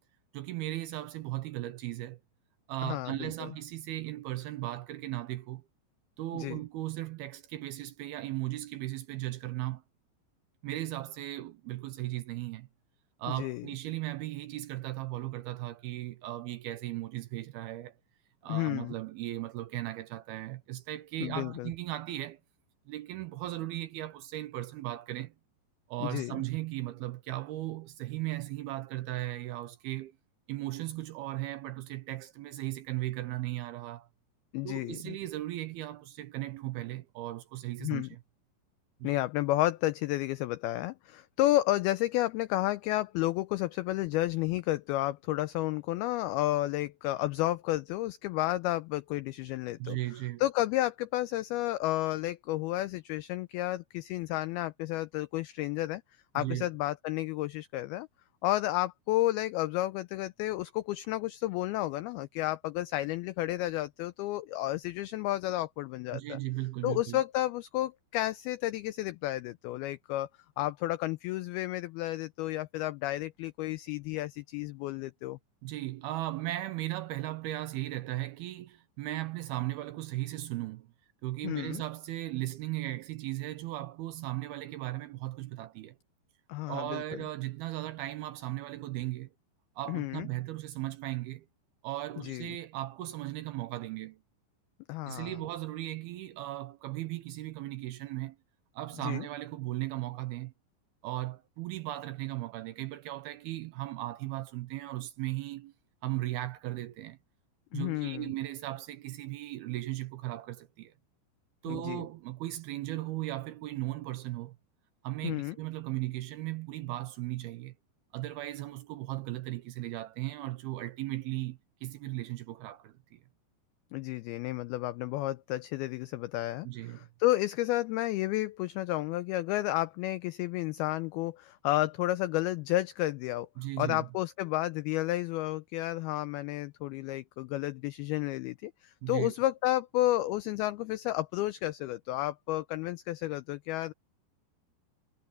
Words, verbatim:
जो कि मेरे हिसाब से बहुत ही गलत चीज़ है। अ, हाँ, अनलेस आप बिल्कुल। किसी से इन पर्सन बात करके ना देखो, तो जी। उनको सिर्फ़ टेक्स्ट के बेसिस पे या इमोजीज़ के बेसिस पे जज करना, मेरे हिसाब से बिल्कुल सही चीज़ नहीं है। अ, जी। इनिशियली मैं भी यही चीज़ करता था, फ़ॉलो करता था कि अब ये कैसे इमोजीज़ भेज रहा है, अ, हुँ। मतलब ये मतलब कहना क्या चाहता है, इस टाइप की आपकी बिल्कुल। थिंकिंग आती है। लेकिन बहुत ज़रूरी है कि आप उससे इन पर्सन बात करें और जी। समझें कि मतलब क्या वो सही में ऐसे ही बात करता है या उसके इमोशंस कुछ और हैं बट उसे टेक्स्ट में सही से कन्वे करना नहीं आ रहा। तो जी। इसीलिए ज़रूरी है कि आप उससे कनेक्ट हों पहले और उसको सही से हुँ। समझें। नहीं, जी। आपने बहुत अच्छी तरीके से बताया है। तो अ, जैसे कि आपने कहा कि आप लोगों को सबसे पहले जज नहीं करते हो, आप थोड़ा-सा उनको ना अ, लाइक ऑब्ज़र्व करते हो, उसके बाद आप कोई डिसीज़न लेते हो। जी, जी। तो कभी आपके पास ऐसा अ, लाइक हुआ है सिचुएशन कि यार किसी इंसान ने आपके साथ कोई स्ट्रेंजर है, आपके जी। साथ बात करने की कोशिश कर रहा है और आपको लाइक ऑब्ज़र्व करते-करते उसको कुछ ना कुछ तो बोलना होगा ना कि आप अगर साइलेंटली खड़े रह जाते हो तो अ, सिचुएशन बहुत ज़्यादा ऑकवर्ड बन जी, जाता है। जी, बिल्कुल, तो उस बिल्कुल। वक़्त आप उसको कैसे तरीके से रिप्लाई देते हो? लाइक आप थोड़ा कन्फ्यूज़ वे में रिप्लाई देते हो या फिर आप डायरेक्टली कोई सीधी ऐसी चीज़ बोल देते हो? जी, अ, मैं मेरा पहला प्रयास यही रहता है कि मैं अपने सामने वाले को सही से सुनूँ, क्योंकि मेरे हुँ। हिसाब से लिसनिंग एक ऐसी चीज़ है जो आपको सामने वाले के बारे में बहुत कुछ बताती है। हाँ, बिल्कुल। और जितना ज़्यादा टाइम आप सामने वाले को देंगे, आप उतना हुँ। बेहतर उसे समझ पाएँगे और जी। उससे आपको समझने का मौका देंगे। इसलिए हाँ। बहुत ज़रूरी है कि अ, कभी भी किसी भी कम्युनिकेशन में आप जी। सामने वाले को बोलने का मौका दें और पूरी बात रखने का मौका दें। कई बार क्या होता है कि हम आधी बात सुनते हैं और उसमें ही हम रिएक्ट कर देते हैं, जो कि हुँ। मेरे हिसाब से किसी भी रिलेशनशिप को खराब कर सकती है। जी। तो कोई स्ट्रेंजर हो या फिर कोई नोन पर्सन हो, हमें हुँ। किसी भी मतलब कम्युनिकेशन में पूरी बात सुननी चाहिए। अदरवाइज़ हम उसको बहुत गलत तरीके से ले जाते हैं और जो अल्टीमेटली किसी भी रिलेशनशिप को खराब कर देती है। जी, जी। नहीं मतलब आपने बहुत अच्छे तरीके से बताया है। जी। तो इसके साथ मैं ये भी पूछना चाहूँगा कि अगर आपने किसी भी इंसान को अ, थोड़ा-सा गलत जज कर दिया हो जी, और जी। आपको उसके बाद रियलाइज़ हुआ हो कि यार हाँ, मैंने थोड़ी लाइक गलत डिसीज़न ले ली थी। तो जी। उस वक़्त आप उस इंसान को फिर से अप्रोच कैसे करते हो? आप कन्विंस कैसे करते हो कि यार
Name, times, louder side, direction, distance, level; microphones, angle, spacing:
voice 1, 0.3-2.2 2.7-5.6 6.2-9.8 10.6-12.7 13.2-17.9 18.4-22.4 22.9-25.3 25.9-30.1 30.5-34.1 34.6-38.2 39.0-39.1 49.8-50.4 56.4-56.7 66.1-67.2 75.6-80.9 81.2-86.0 86.7-89.3 89.8-91.5 91.8-94.2 95.0-98.4 98.7-100.5 101.0-105.7 106.0-107.2 107.7-110.9 111.6-114.6 115.0-117.7 118.1-123.2 126.6-127.1 133.6-134.1 139.0-139.3, right 16 dB, 80° right, 2.4 m, -37 dB
voice 2, 2.8-3.5 6.3-6.6 13.4-13.7 18.5-18.9 21.2-21.7 26.0-26.4 34.5-35.2 37.8-38.1 39.0-50.0 50.4-56.0 56.3-58.1 58.4-66.4 66.8-70.3 70.6-75.4 81.4-81.8 86.5-87.0 89.9-90.3 92.2-92.6 94.9-95.3 99.0-99.3 107.7-108.3 111.7-112.0 115.2-115.6 123.9-133.5 133.8-143.9, left 16 dB, 90° left, 2.2 m, -31 dB
omnidirectional pair, 5.1 m